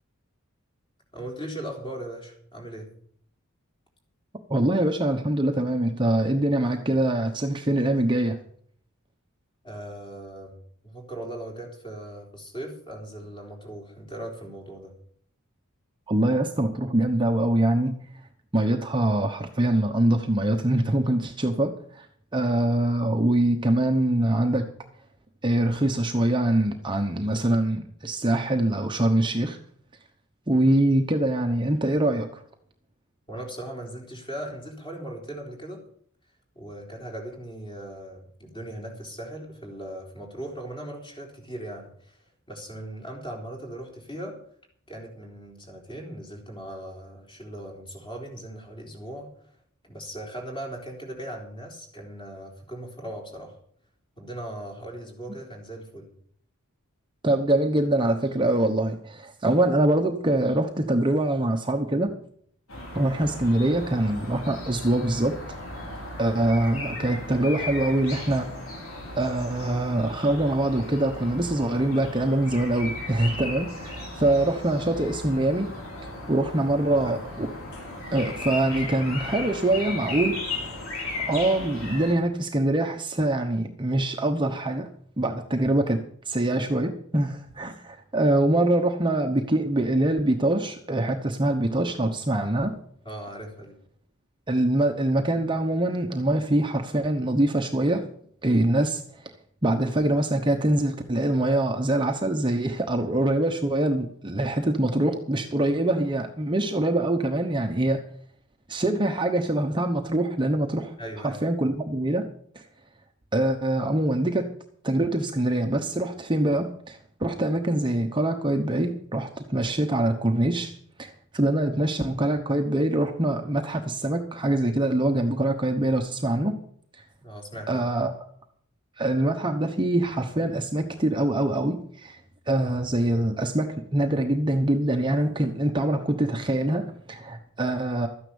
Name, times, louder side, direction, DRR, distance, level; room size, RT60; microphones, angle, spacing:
voice 1, 1.1-2.9 9.6-10.5 10.8-14.9 33.3-35.8 36.5-44.4 44.9-49.3 49.8-53.6 54.2-56.1 76.8-77.2 93.0-93.7 111.0-111.4 127.2-128.0, right 1 dB, 20° left, 0 dB, 4.0 m, -38 dB
voice 2, 4.5-8.4 16.1-17.9 18.5-22.1 22.3-24.6 25.4-29.6 30.5-32.4 57.2-62.1 62.9-65.4 65.7-68.5 69.2-75.7 76.3-77.5 78.1-80.4 81.3-84.9 85.2-92.7 94.5-98.0 98.4-99.3 99.6-108.0 108.7-110.9 111.2-112.3 112.5-112.6 113.3-114.5 114.8-126.6 126.9-127.0 127.7-128.1 129.0-132.2 132.5-138.1, right 1 dB, 20° right, 4 dB, 1.0 m, -24 dB
sound 1, 62.7-82.1, left 2 dB, 70° left, 4.2 m, -36 dB
13.0 x 9.8 x 7.0 m, 0.62 s
head